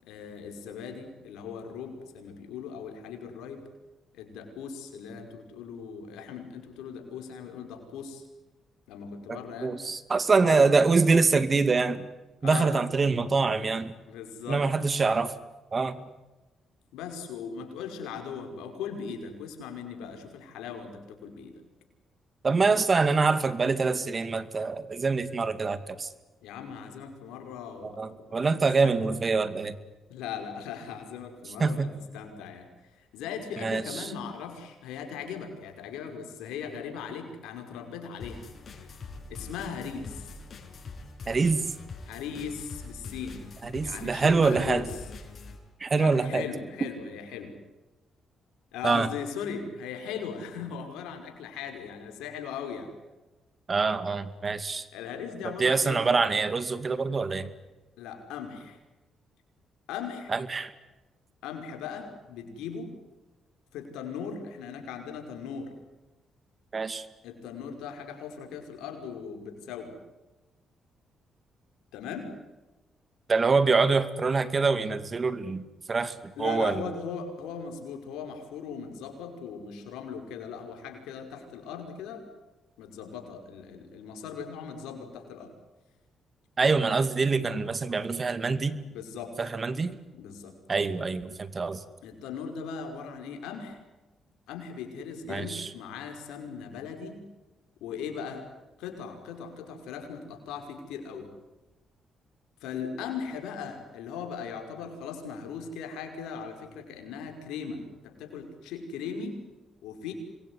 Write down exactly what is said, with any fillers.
آه الزبادي اللي هو الروب زي ما بيقولوا، او الحليب الرايب، الدقوس اللي انتوا بتقولوا، احنا انتوا بتقولوا دقوس، احنا بنقول دقوس لما كنت بره يعني. دقوس اصلا دقوس دي لسه جديده يعني، دخلت عن طريق المطاعم يعني، انما بالظبط. محدش يعرفها. اه. بس وما تقولش لعدوك بقى، وكل بايدك واسمع مني بقى، شوف الحلاوه وانت بتاكل بايدك. طب ما يا اسطى يعني انا عارفك بقالي ثلاث سنين، ما انت عزمني في مره كده على الكبسه. يا عم هعزمك في مره و... آه. ولا انت جاي من المنوفيه ولا ايه؟ لا لا لا، هعزمك في مره وهتستمتع يعني. زائد في اكله كمان ما ماشي. اعرفش، هي هتعجبك هي هتعجبك بس هي غريبه عليك، انا اتربيت عليها. اسمها هريس. هريز. هريس بالسين. هريز ده يعني حلو ولا حادق؟ حلويات. حلو ولا حلو حادق؟ حلو هي حلوه. آه، قصدي اه. سوري، هي حلوه هو عباره عن اكله حادق يعني، بس هي حلوه قوي يعني. اه اه ماشي. الهريس دي طب عباره دي عن اصلا عباره ايه؟ عن ايه، رز وكده برضه ولا ايه؟ لا، قمح. قمح. قمح. قمح بقى بتجيبه في التنور، احنا هناك عندنا تنور. ماشي. التنور ده حاجه حفره كده في الارض وبتسوي. تمام. ده اللي هو بيقعدوا يحطوا لها كده وينزلوا الفراخ لا لا، جوه هو ال... هو هو مظبوط، هو محفور ومتظبط ومش رمل وكده، لا هو حاجه كده تحت الارض كده، متظبطه، ال- ال- المسار بتاعه متظبط تحت الارض. ايوه، ما انا قصدي دي اللي كان مثلا بيعملوا فيها المندي. بالظبط. الفراخ المندي. بالظبط. ايوه ايوه فهمت قصدي. التنور ده بقى عباره عن ايه؟ قمح. قمح بيتهرس جامد، ماشي. معاه سمنه بلدي، وايه بقى، قطع قطع قطع فراخ متقطعه فيه كتير قوي. فالقمح بقى اللي هو بقى يعتبر خلاص مهروس كده، حاجه كده على فكره كانها كريمه، انت بتاكل شيء كريمي وفيه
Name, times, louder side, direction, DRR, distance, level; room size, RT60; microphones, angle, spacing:
voice 1, 0.0-3.7 4.1-8.2 8.9-9.8 10.4-10.6 12.4-12.8 14.1-14.7 16.9-21.6 26.4-28.5 28.8-29.0 30.1-38.4 39.3-40.3 42.1-43.5 43.8-44.9 45.9-47.6 48.7-52.9 54.9-56.0 58.0-58.8 59.9-60.3 61.4-63.0 63.7-65.8 67.2-70.0 71.9-72.3 76.4-82.3 82.8-85.5 88.8-89.4 90.1-90.5 92.0-93.8 94.5-97.2 97.8-98.5 98.8-101.3 102.6-109.4 109.8-110.1, left 6 dB, 90° left, 5 dB, 5.5 m, -39 dB
voice 2, 9.3-12.0 12.4-13.9 14.5-15.3 15.7-16.0 22.4-26.1 27.8-29.7 31.6-31.9 33.6-34.1 41.3-41.6 43.7-44.8 45.8-46.5 48.8-49.1 53.7-54.9 55.6-57.5 60.3-60.7 66.7-67.0 73.3-75.6 75.9-76.8 86.6-88.8 89.4-90.0 90.7-91.8 95.3-95.7, right 4 dB, 40° right, 13 dB, 2.3 m, -25 dB
sound 1, 38.2-45.6, left 4 dB, 50° left, 7.0 m, -43 dB
27.0 x 22.5 x 9.8 m, 1.1 s
supercardioid pair, 65°, 0 cm